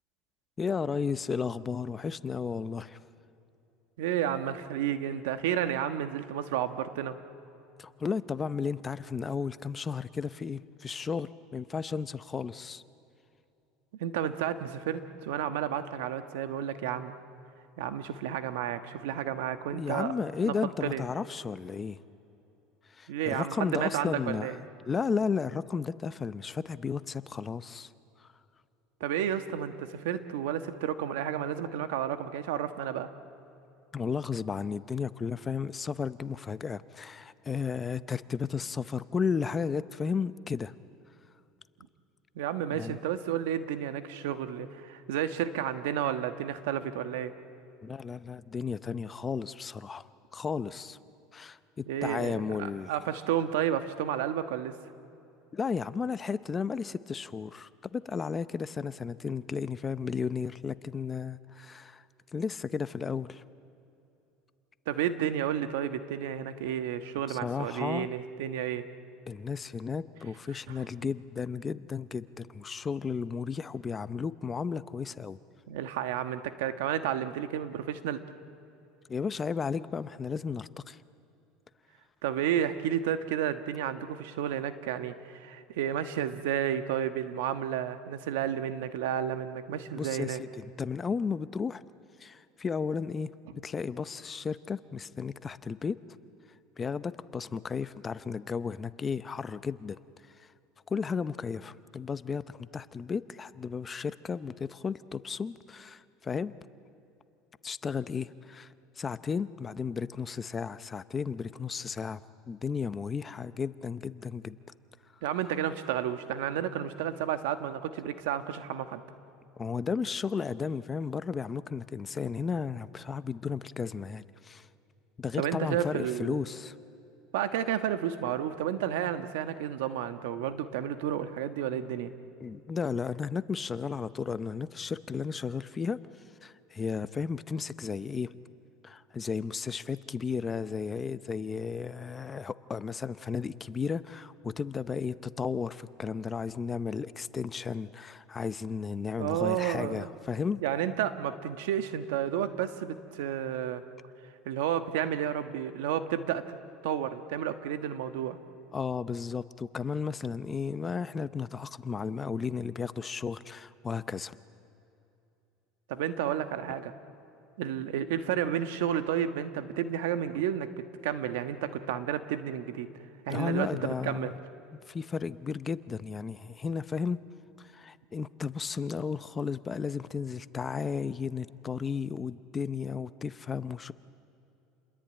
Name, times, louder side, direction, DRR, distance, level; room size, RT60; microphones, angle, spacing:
voice 1, 0.6-3.0 7.8-12.8 19.7-22.0 22.9-24.6 24.9-27.9 33.9-40.7 42.7-43.0 47.8-50.0 50.3-51.0 51.3-52.9 55.5-62.0 62.3-63.4 67.3-68.1 69.3-75.4 79.1-81.0 89.9-91.8 92.2-96.0 96.8-100.0 100.4-100.5 100.9-106.5 107.6-112.2 112.5-114.6 119.6-124.7 125.2-126.7 132.4-136.0 136.4-138.3 138.8-150.6 158.7-164.3 173.3-174.3 174.9-177.2 177.6-183.9, left 5 dB, 20° left, 14 dB, 0.7 m, -34 dB
voice 2, 4.0-7.1 14.0-17.1 17.8-20.1 20.4-20.5 20.8-21.0 23.1-24.5 29.0-33.1 42.3-47.3 51.9-54.7 64.9-68.9 75.7-78.2 82.2-90.4 115.2-119.0 125.4-126.4 127.3-132.1 149.2-150.1 150.6-153.8 154.4-156.6 156.8-158.4 165.9-166.9 167.6-170.7 171.0-172.9 173.3-174.3, right 10 dB, 90° right, 9 dB, 1.3 m, -31 dB
29.0 x 21.5 x 8.9 m, 2.8 s
supercardioid pair, 130°, 0 cm